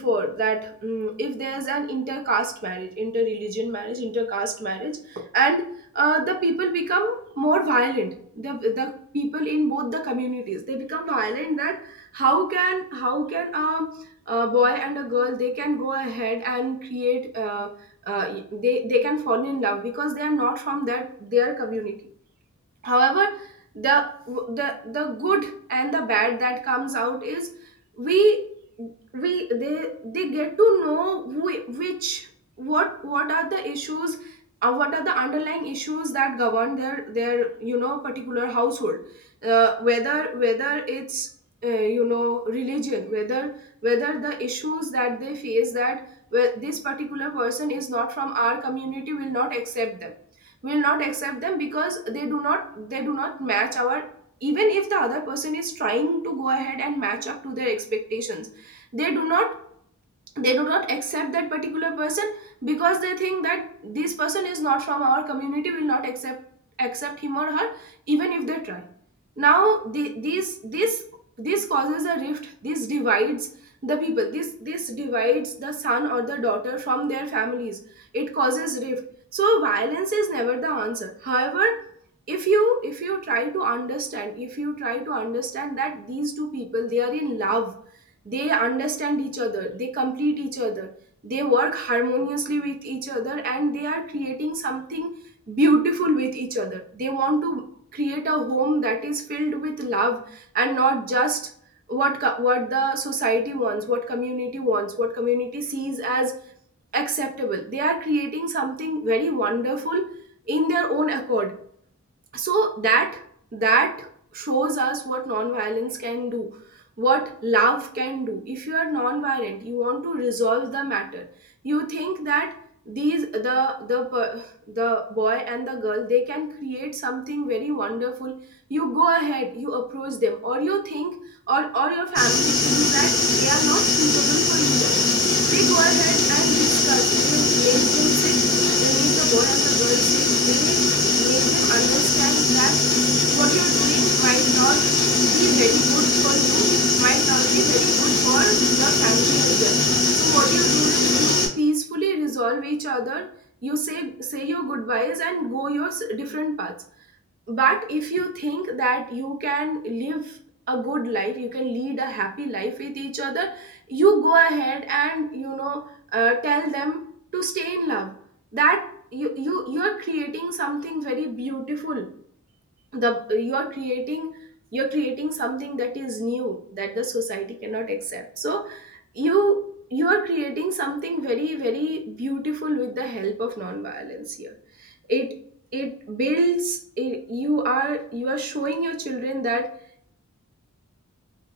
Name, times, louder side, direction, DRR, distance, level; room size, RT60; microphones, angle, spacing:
voice 1, 0.0-5.6 5.9-13.9 14.3-17.7 18.1-21.9 22.8-23.5 23.7-27.5 28.0-28.4 28.8-32.3 32.6-34.3 34.6-39.0 39.4-41.3 41.6-43.5 43.8-46.0 46.3-50.1 50.6-54.0 54.4-59.5 60.4-66.4 66.8-68.8 69.4-71.0 71.4-73.5 73.8-77.8 78.1-79.0 79.3-81.8 82.3-87.7 88.3-90.9 91.2-95.1 95.5-97.6 97.9-101.5 101.9-106.3 106.9-110.1 110.5-111.5 112.3-113.2 113.5-114.1 114.3-116.5 117.0-121.2 121.6-122.5 122.9-128.3 128.7-131.2 131.5-135.1 135.5-138.4 138.8-140.8 141.2-142.8 143.3-144.9 145.2-149.8 150.1-153.3 153.6-156.7 157.5-160.4 160.7-165.8 166.1-167.0 167.3-168.1 168.5-168.8 169.1-172.1 172.9-174.3 174.7-179.6 179.9-184.5 184.8-185.3 185.7-189.7, right 1 dB, 40° right, 4 dB, 0.4 m, -24 dB
sound 1, 132.1-151.5, left 2 dB, 20° left, 0.5 m, -20 dB
2.7 x 2.0 x 2.3 m, 0.63 s
head